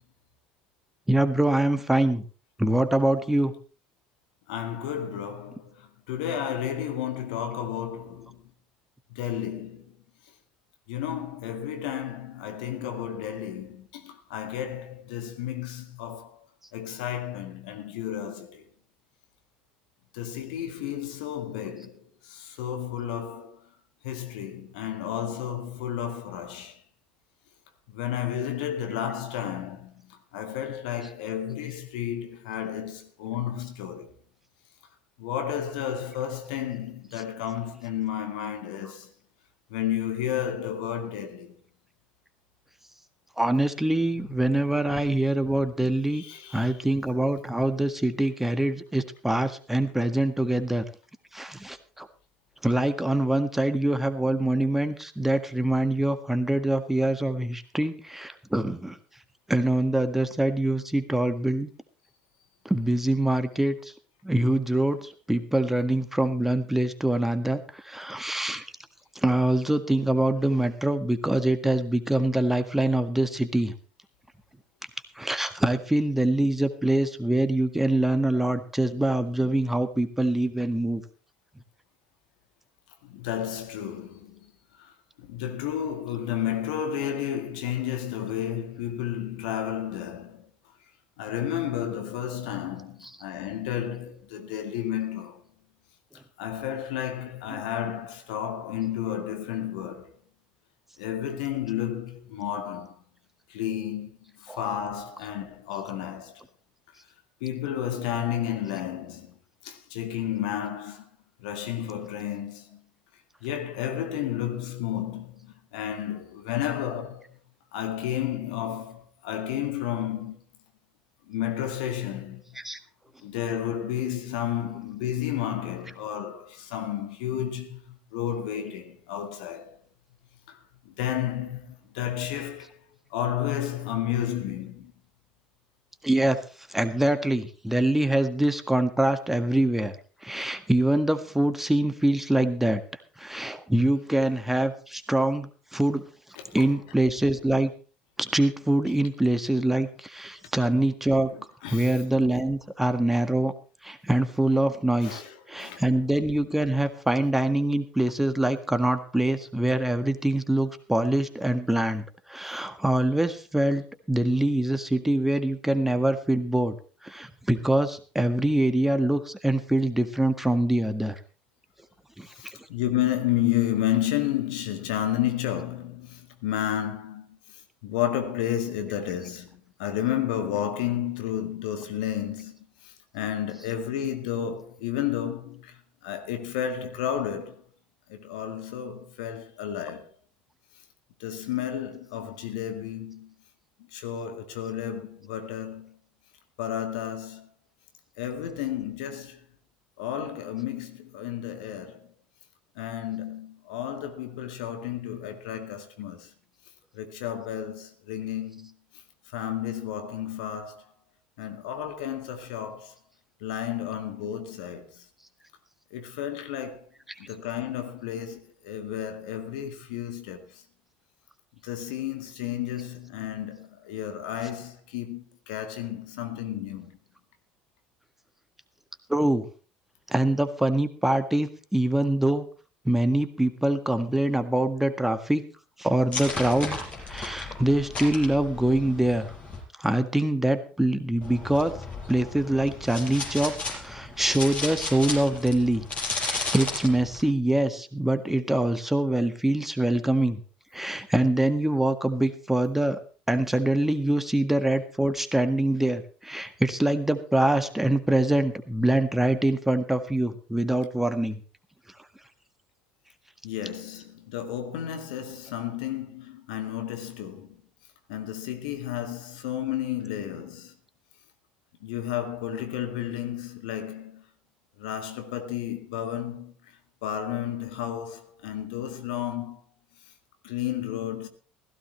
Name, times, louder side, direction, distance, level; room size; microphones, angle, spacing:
voice 1, 1.1-2.2 2.6-3.5 43.4-46.2 46.5-50.8 51.3-52.1 52.6-59.0 59.5-61.7 62.6-63.8 64.2-68.6 69.2-73.7 75.2-81.0 93.0-93.2 97.5-97.6 104.5-104.6 122.6-122.8 136.0-136.4 136.7-139.9 140.2-142.8 143.2-146.0 146.5-147.7 148.2-151.3 151.7-153.5 153.8-155.2 155.5-166.8 167.0-171.2 172.2-172.3 229.1-229.5 230.1-232.5 232.8-235.4 235.8-236.8 237.1-239.3 239.8-241.7 242.1-245.8 246.2-250.4 250.7-253.0 253.3-261.4, right 1 dB, 5° right, 1.7 m, -24 dB
voice 2, 4.5-8.4 9.1-10.0 10.9-16.5 16.7-18.6 20.1-23.6 24.0-26.8 27.9-34.1 35.2-39.1 39.7-41.5 43.7-43.8 44.2-44.7 46.1-46.8 83.0-84.4 84.8-84.9 85.2-90.5 91.2-95.4 96.4-100.1 101.0-103.0 103.5-104.1 104.4-106.4 107.4-109.3 109.6-111.0 111.4-112.8 113.4-117.3 117.7-120.4 121.3-122.4 123.2-129.8 130.5-130.6 130.9-132.8 133.1-134.9 146.4-146.9 151.3-152.1 155.0-155.9 172.4-177.4 177.8-182.6 182.8-187.6 188.1-190.1 191.2-193.3 193.9-196.0 196.6-197.5 198.2-199.4 200.0-202.1 202.8-206.3 206.9-208.7 209.3-210.9 211.4-212.9 213.4-215.0 215.9-216.8 217.2-220.6 221.6-226.9 263.4-267.5 268.1-270.7 271.8-274.2 274.8-276.5 277.0-279.6 280.4-281.3, left 11 dB, 65° left, 2.0 m, -32 dB
sound 1, 236.1-239.6 241.2-247.2, left 3 dB, 30° left, 6.1 m, -34 dB
16.0 x 15.5 x 3.2 m
figure-of-eight pair, 60°, 5 cm